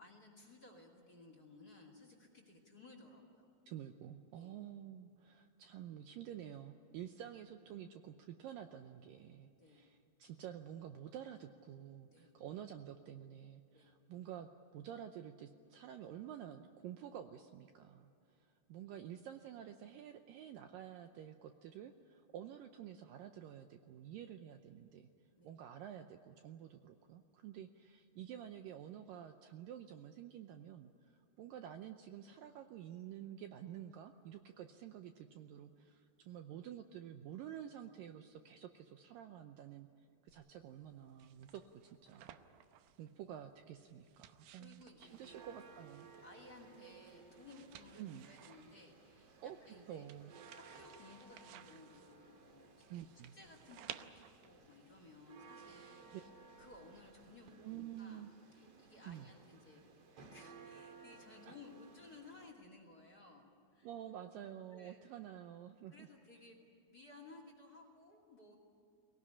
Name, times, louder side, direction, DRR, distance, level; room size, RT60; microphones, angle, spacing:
voice 1, 0.0-3.5 4.3-4.6 9.6-9.9 12.1-12.4 13.7-13.9 18.3-18.4 25.4-25.5 44.6-45.4 46.2-50.1 50.5-52.9 53.3-56.3 56.6-58.2 58.5-59.8 60.3-63.5 63.7-63.9 64.7-65.0 65.9-68.6, left 3 dB, 30° left, 3 dB, 2.2 m, -59 dB
voice 2, 3.7-18.1 18.4-25.1 25.4-39.9 40.2-42.3 43.0-46.1 48.0-48.3 49.4-49.6 49.9-50.3 52.9-53.4 56.1-56.2 57.6-58.3 59.1-59.3 61.4-61.5 63.8-66.1, right 10 dB, 90° right, 7 dB, 2.0 m, -50 dB
sound 1, 40.3-57.5, right 11 dB, 75° right, 2.3 m, -59 dB
sound 2, 45.0-62.5, right 4 dB, 50° right, 2.0 m, -60 dB
23.5 x 18.5 x 9.9 m, 2.5 s
omnidirectional pair, 4.9 m